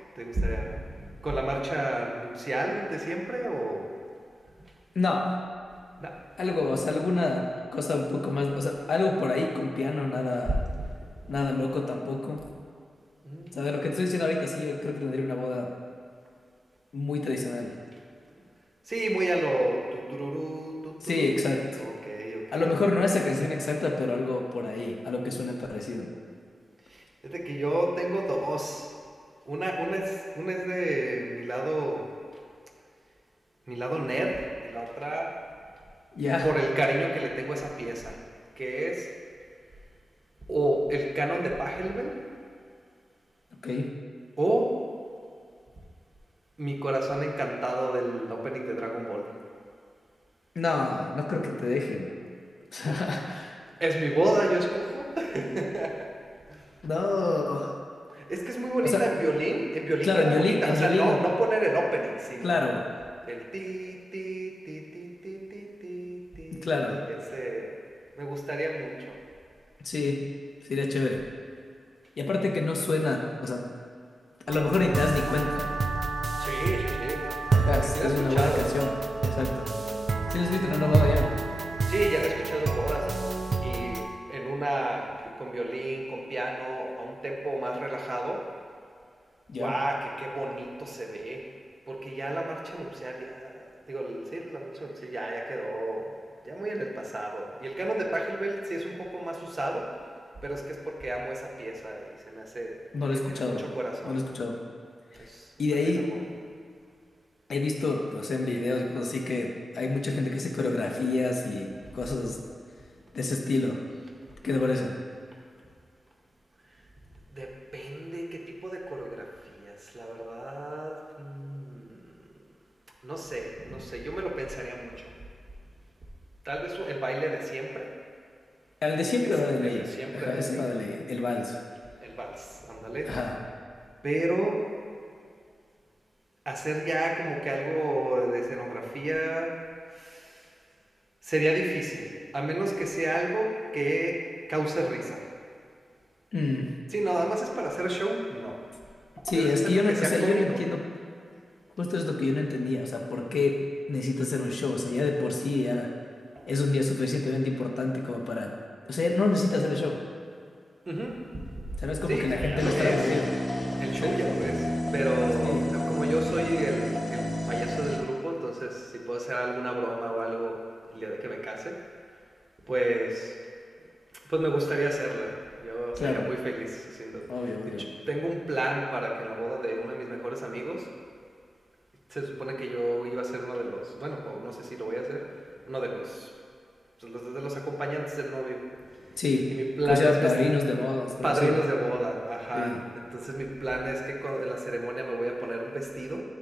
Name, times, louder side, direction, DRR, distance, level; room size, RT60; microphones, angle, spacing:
voice 1, 0.2-3.9 6.0-6.1 10.5-10.6 10.8-10.9 13.2-13.5 18.9-22.7 26.9-28.9 29.5-32.1 33.7-35.4 36.4-38.2 38.6-39.1 40.5-42.1 44.4-44.7 46.6-49.3 53.8-56.1 56.5-56.6 58.1-62.7 63.2-67.8 68.2-69.2 76.4-77.3 77.7-78.8 80.6-80.8 81.9-83.1 83.6-84.0 84.3-88.4 89.6-91.4 91.9-96.1 96.4-99.9 100.4-102.8 103.1-104.2 105.2-106.2 112.0-112.1 114.4-114.8 117.3-121.9 123.0-125.1 126.4-127.9 129.2-129.3 129.6-130.7 132.0-133.1 134.0-134.6 136.5-139.6 139.9-140.4 141.2-144.2 144.5-145.2 146.9-148.6 149.3-150.6 156.4-156.5 160.9-161.2 161.5-163.1 163.8-170.6 170.9-171.7 172.7-173.4 174.3-180.9 182.1-185.2 185.7-186.3 187.0-188.6 189.5-190.3 191.2-196.2, right 1 dB, 35° right, 0 dB, 0.8 m, -31 dB
voice 2, 5.0-5.4 6.4-10.6 11.3-12.5 13.5-15.8 16.9-17.8 21.0-21.8 22.5-26.1 36.1-36.5 43.6-43.9 50.6-52.1 52.7-53.6 56.8-57.7 58.8-59.1 60.0-61.2 62.4-62.8 66.5-67.0 69.8-70.3 70.7-71.2 72.2-73.7 74.5-75.7 77.5-78.9 79.2-79.7 80.3-81.3 89.5-89.7 102.9-103.7 104.0-104.6 105.2-105.3 105.6-106.1 107.5-112.4 113.1-113.8 114.4-115.0 128.8-131.6 133.1-133.4 146.3-146.7 149.2-150.8 151.8-155.9 156.5-158.6 158.9-160.0 161.8-163.3 164.0-164.1 165.4-165.7 176.0-176.3 177.3-177.9 189.2-189.5 189.9-191.5 192.5-192.8, left 3 dB, 70° left, 1 dB, 0.6 m, -28 dB
sound 1, 74.5-84.1, right 3 dB, 55° right, 0.4 m, -29 dB
sound 2, 162.6-168.0, left 1 dB, 25° left, 0.9 m, -30 dB
9.1 x 3.4 x 3.7 m, 2.3 s
wide cardioid pair, 135°, 0 cm